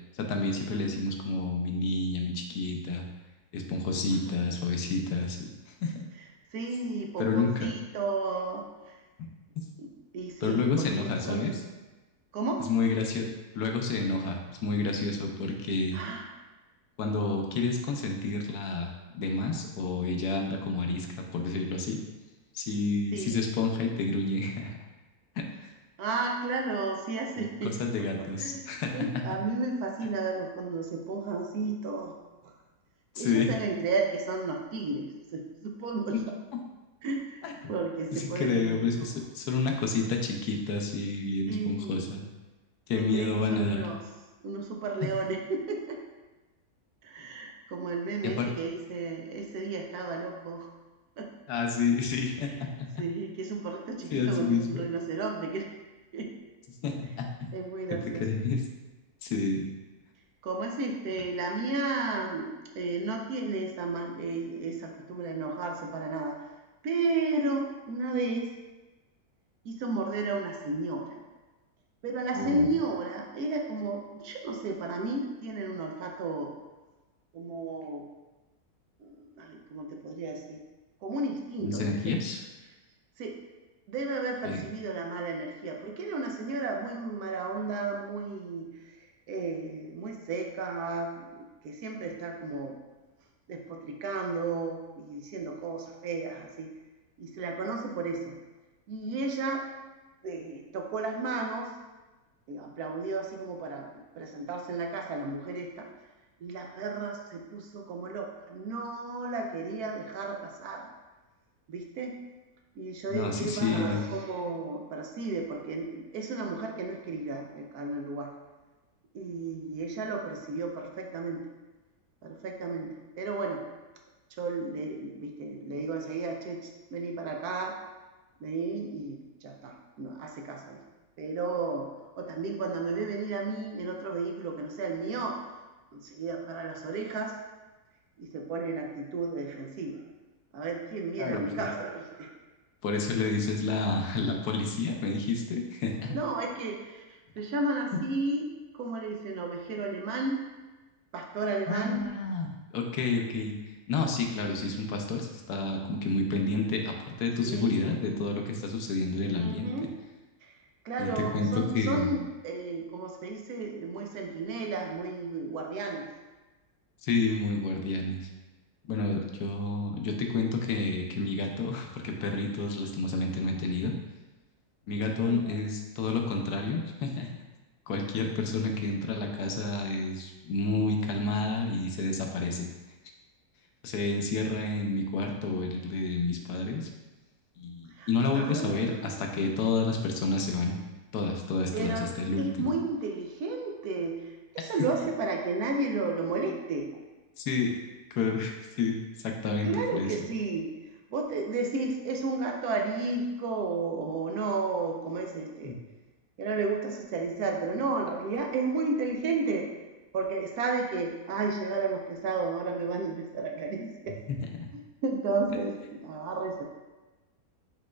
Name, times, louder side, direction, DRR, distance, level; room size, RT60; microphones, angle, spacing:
voice 1, 0.1-3.0 3.5-5.5 5.8-5.9 7.2-7.7 9.2-9.3 9.6-9.7 10.4-11.6 12.7-13.3 13.5-16.0 17.0-22.0 22.5-24.7 27.6-28.9 33.2-33.5 36.1-36.2 37.4-37.7 38.1-42.2 42.9-43.8 45.0-45.1 48.2-48.5 51.5-52.9 54.1-54.8 56.8-57.5 58.2-58.6 59.2-59.6 72.3-72.7 81.6-82.4 84.4-84.6 113.1-114.0 141.2-141.4 142.8-146.1 151.7-153.5 153.9-159.7 161.0-161.5 161.7-162.1 167.0-168.2 168.9-173.9 174.9-177.3 177.9-182.7 183.8-186.9 187.6-190.8 191.1-192.5 197.4-197.7 198.1-199.0 199.2-200.1 205.6-205.7 214.3-214.7, left 3 dB, 90° left, 3 dB, 1.2 m, -30 dB
voice 2, 6.5-9.0 9.8-9.9 10.1-11.6 12.3-12.6 15.9-16.3 23.1-23.5 26.0-27.7 28.4-28.6 28.9-32.1 32.4-32.5 33.2-36.2 37.0-37.4 37.7-39.1 41.5-42.1 42.9-44.0 44.4-46.0 47.0-50.7 51.2-51.3 52.5-52.6 53.0-55.7 56.1-56.3 57.5-58.3 60.4-66.4 66.8-68.5 69.6-71.2 72.0-76.5 77.3-78.1 79.0-80.6 81.0-82.2 83.2-83.4 83.9-88.9 89.3-92.8 93.5-96.7 97.2-98.3 98.9-99.7 100.2-101.7 102.5-105.9 106.4-110.9 111.7-112.2 112.8-118.3 119.1-121.4 122.2-123.6 124.4-127.8 128.4-130.8 131.2-131.9 132.2-135.4 135.9-137.4 138.2-140.0 140.5-142.3 146.1-148.4 148.7-150.4 151.1-152.0 157.4-157.9 159.3-159.9 160.4-160.5 160.8-166.1 175.2-175.5 187.9-188.1 188.3-189.2 191.7-192.1 192.4-196.9 199.6-200.7 201.1-205.8 206.4-209.7 210.1-214.2 214.7-216.6, right 3 dB, 75° right, 2 dB, 1.1 m, -33 dB
5.1 x 3.7 x 2.3 m, 1.1 s
omnidirectional pair, 1.7 m